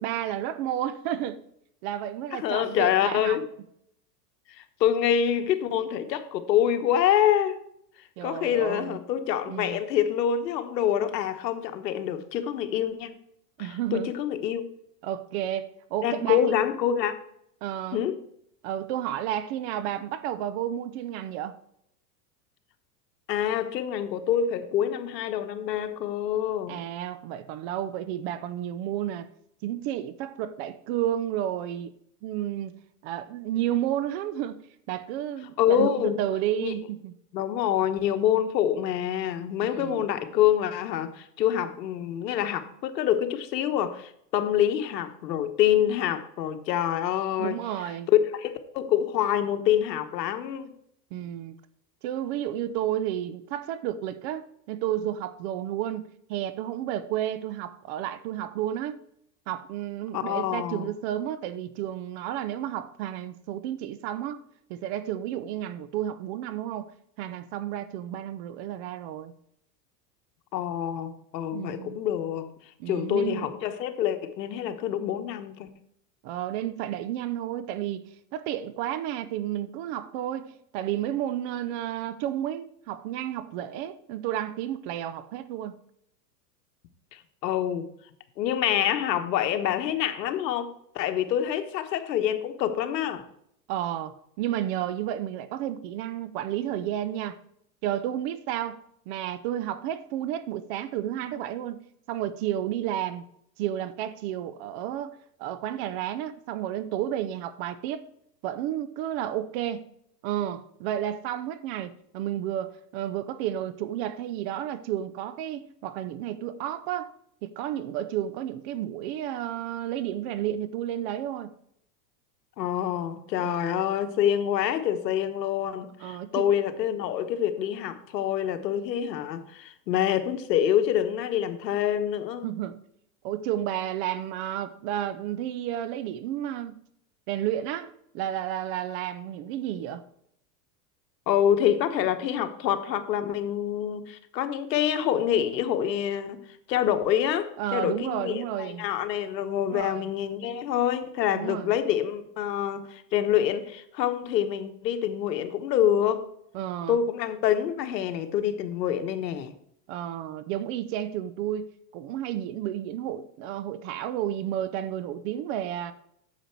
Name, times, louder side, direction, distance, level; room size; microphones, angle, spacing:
voice 1, 0.0-1.4 1.8-3.4 8.2-9.0 9.5-9.8 13.6-14.1 15.0-16.5 17.6-18.0 18.6-21.6 26.7-29.3 29.6-31.9 32.2-32.7 33.0-35.9 36.2-37.1 39.6-40.1 47.4-48.1 51.1-51.6 52.0-59.0 59.5-64.4 64.7-66.9 67.2-69.3 71.5-72.0 72.8-73.5 76.2-78.0 78.3-85.7 93.7-97.4 97.8-103.2 103.6-108.1 108.4-109.9 110.2-117.1 117.4-121.5 123.4-123.8 126.0-126.5 132.4-132.8 133.2-136.8 137.3-140.0 147.6-148.8 149.7-150.0 151.3-151.8 156.5-157.0 159.9-165.9, right 11 dB, 40° right, 0.6 m, -31 dB
voice 2, 2.3-3.4 4.6-7.6 8.2-13.2 13.6-14.7 16.0-17.2 17.9-18.2 23.3-26.8 35.6-36.2 36.6-36.8 37.3-47.6 48.3-50.7 60.1-60.9 70.5-72.5 72.9-75.7 87.1-87.9 88.4-93.2 122.6-132.4 141.3-146.4 146.7-156.3 156.9-159.5, left 10 dB, 85° left, 1.3 m, -26 dB
9.2 x 7.0 x 4.5 m
supercardioid pair, 140°, 49 cm